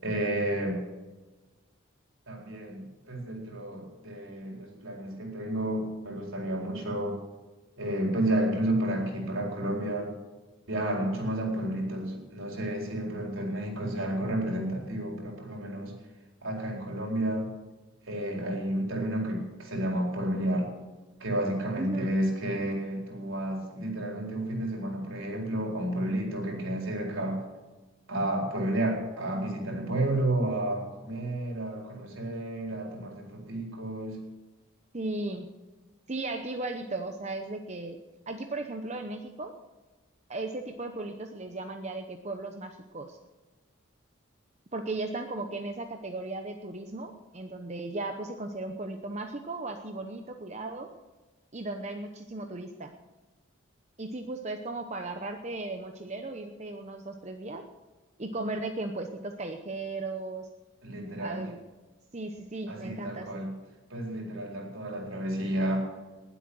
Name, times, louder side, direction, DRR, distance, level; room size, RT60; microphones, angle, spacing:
voice 1, 0.0-0.7 2.3-7.2 7.8-10.1 10.7-15.9 16.4-17.5 18.1-20.7 21.2-27.4 28.1-34.2 60.8-61.5 62.7-63.5 63.9-65.8, right 1 dB, 75° right, 0 dB, 4.2 m, -31 dB
voice 2, 21.8-22.1 34.9-35.5 36.1-38.0 38.3-39.5 40.3-43.2 44.7-50.9 51.5-52.9 54.0-57.6 58.2-60.5 61.2-61.6 62.1-63.5, right 2 dB, 35° right, 5 dB, 0.9 m, -36 dB
20.0 x 8.1 x 6.2 m, 1.2 s
head